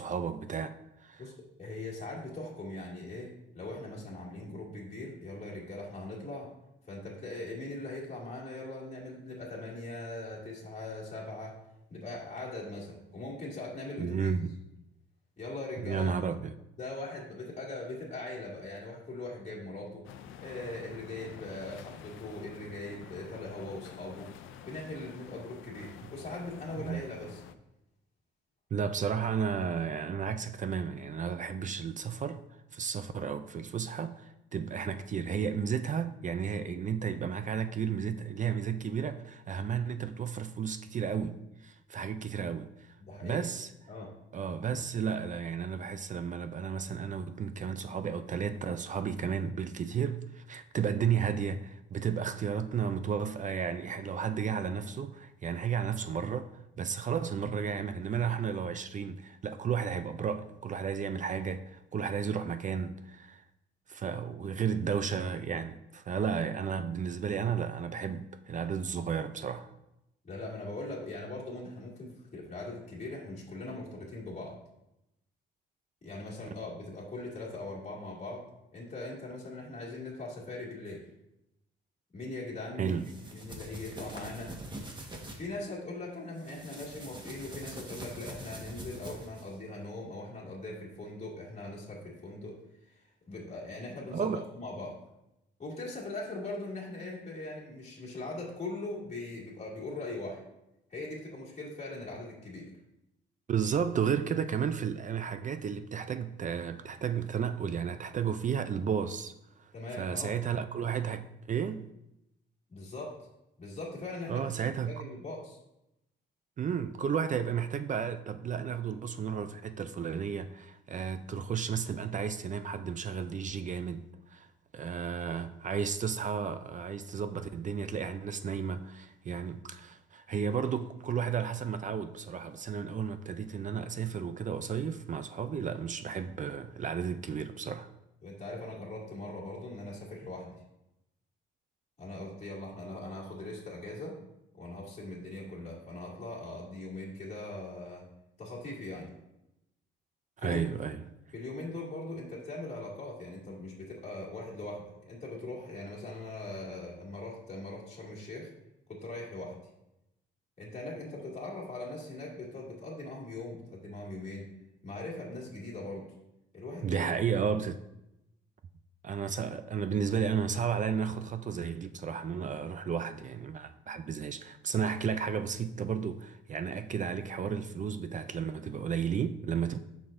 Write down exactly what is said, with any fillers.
صحابك بتاع. بص، هي ساعات بتحكم، يعني ايه، لو احنا مثلا عاملين جروب كبير، يلا يا رجاله احنا هنطلع، فانت بتلاقي إيه، مين اللي هيطلع معانا، يلا نعمل نبقى ثمانية تسعة سبعة، نبقى عدد مثلا، وممكن ساعات نعمل اتوبيس، امم. يلا يا يا رجاله. نهار ابيض. ده واحد بتبقى بتبقى عيله بقى، يعني واحد، كل واحد جايب مراته، آه، اللي جايب آه، صاحبته، اللي جايب آه، طالع هو واصحابه، بنعمل بنبقى جروب كبير، وساعات بنبقى انا والعيله بس. لا بصراحة أنا يعني أنا عكسك تماما، يعني أنا ما بحبش السفر في السفر أو في الفسحة تبقى إحنا كتير. هي ميزتها يعني هي إن أنت يبقى معاك عدد كبير، ميزتها ليها ميزات كبيرة، أهمها إن أنت بتوفر فلوس كتير قوي في حاجات كتير قوي. ده حقيقي. بس اه. اه بس لا لا يعني انا بحس لما ابقى انا مثلا انا واتنين كمان صحابي او ثلاثة صحابي كمان بالكتير، بتبقى الدنيا هادية، بتبقى اختياراتنا متوافقة. يعني ح- لو حد جه على نفسه يعني هيجي على نفسه مرة بس خلاص المرة الجاية هيعمل. انما لو احنا لو عشرين، لا كل واحد هيبقى برأي، كل واحد عايز يعمل حاجة، كل واحد عايز يروح مكان. ف وغير الدوشة يعني. فلا انا بالنسبة لي انا لا انا بحب الاعداد الصغيرة بصراحة. لا لا، انا بقول لك يعني برضه ممكن، احنا ممكن في في العدد الكبير احنا مش كلنا مرتبطين ببعض، يعني مثلا اه بتبقى كل ثلاثة او اربعة مع بعض، انت انت مثلا احنا عايزين نطلع سفاري بالليل، مين يا جدعان، حلو. مين مين اللي هيجي يطلع معانا؟ في ناس هتقول لك احنا احنا ماشي موافقين، وفي ناس هتقول لك لا احنا هننزل، او احنا هنقضيها نوم، او احنا هنقضيها في الفندق، احنا هنسهر في الفندق، بيبقى يعني احنا بنظبطها اه. مع بعض، وبترسى في الاخر برضو ان احنا ايه، ب- يعني مش مش العدد كله بي- بيبقى بيقول رأي واحد، هي دي بتبقى مشكلة فعلا العدد الكبير. بالظبط. وغير كده كمان في الحاجات اللي بتحتاج ت- بتحتاج تنقل يعني هتحتاجوا فيها الباص. تمام فساعتها اه. لا كل واحد هي... ايه. بالظبط بالظبط، فعلا احنا اه ساعتها بنحتاج ك- الباص. امم كل واحد هيبقى محتاج بقى. طب لا ناخد الباص ونروح في الحته الفلانيه. آه تخش مثلا تبقى انت عايز تنام، حد مشغل دي جي جامد. آه عايز تصحى، آه، عايز تظبط الدنيا تلاقي الناس نايمه يعني. هي برضو كل واحد على حسب ما اتعود بصراحة. بس أنا من أول ما ابتديت إن أنا أسافر وكده وأصيف مع صحابي لا مش بحب الأعداد الكبيرة بصراحة. وانت عارف انا جربت مرة برضو ان انا اسافر لوحدي، انا قلت يلا احنا، انا انا هاخد ريست اجازة، وانا هفصل من الدنيا كلها، فانا هطلع اقضي يومين كده تخطيفي يعني. في اليوم أيوه أيوه. في اليومين دول برضو انت بتعمل علاقات، يعني انت مش بتبقى واحد لوحدك، انت بتروح، يعني مثلا انا لما رحت لما رحت شرم الشيخ كنت رايح لوحدي، انت هناك انت بتتعرف على ناس هناك، بت- بتقضي معاهم يوم، بتقضي معاهم يومين، معرفة بناس جديدة برضو، الواحد دي بيبقى. حقيقة. أه بت... أنا سا... أنا بالنسبة لي أنا صعب عليا إن آخد خطوة زي دي بصراحة، إن أنا أروح لوحدي يعني ما بحبذهاش. بس أنا هحكي لك حاجة بسيطة برضو يعني أكد عليك حوار الفلوس بتاعت لما تبقى قليلين، لما تبقى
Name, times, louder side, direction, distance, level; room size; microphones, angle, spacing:
voice 1, 0.0-1.2 14.0-14.5 15.8-16.5 26.9-27.0 28.7-32.4 32.7-43.0 43.2-43.7 44.3-56.5 56.8-63.4 63.9-69.7 82.8-83.1 94.1-94.4 103.5-109.3 109.6-109.7 110.0-111.8 114.3-115.0 116.6-124.5 124.7-137.9 150.4-151.0 166.8-167.8 169.0-179.8, right 7 dB, 40° right, 0.4 m, -33 dB
voice 2, 1.2-6.5 6.8-11.6 11.9-14.3 15.4-16.2 16.8-20.1 20.4-24.3 24.6-27.4 43.0-43.4 43.9-44.1 70.2-74.6 76.0-78.5 78.7-81.0 82.1-83.0 83.3-84.5 85.4-94.9 95.6-100.4 100.9-102.7 109.7-110.4 112.7-113.3 113.6-114.5 114.9-115.6 138.2-140.6 142.0-144.2 144.5-148.1 148.4-149.1 150.4-150.7 151.3-158.5 158.9-159.6 160.6-164.5 164.8-166.1 166.5-167.1, left 2 dB, 35° left, 2.3 m, -41 dB
sound 1, 20.0-27.5, left 9 dB, 85° left, 0.5 m, -49 dB
sound 2, 82.9-85.4 86.4-89.5, right 1 dB, 25° right, 1.3 m, -44 dB
7.7 x 6.0 x 2.6 m
cardioid pair, 90°, 20 cm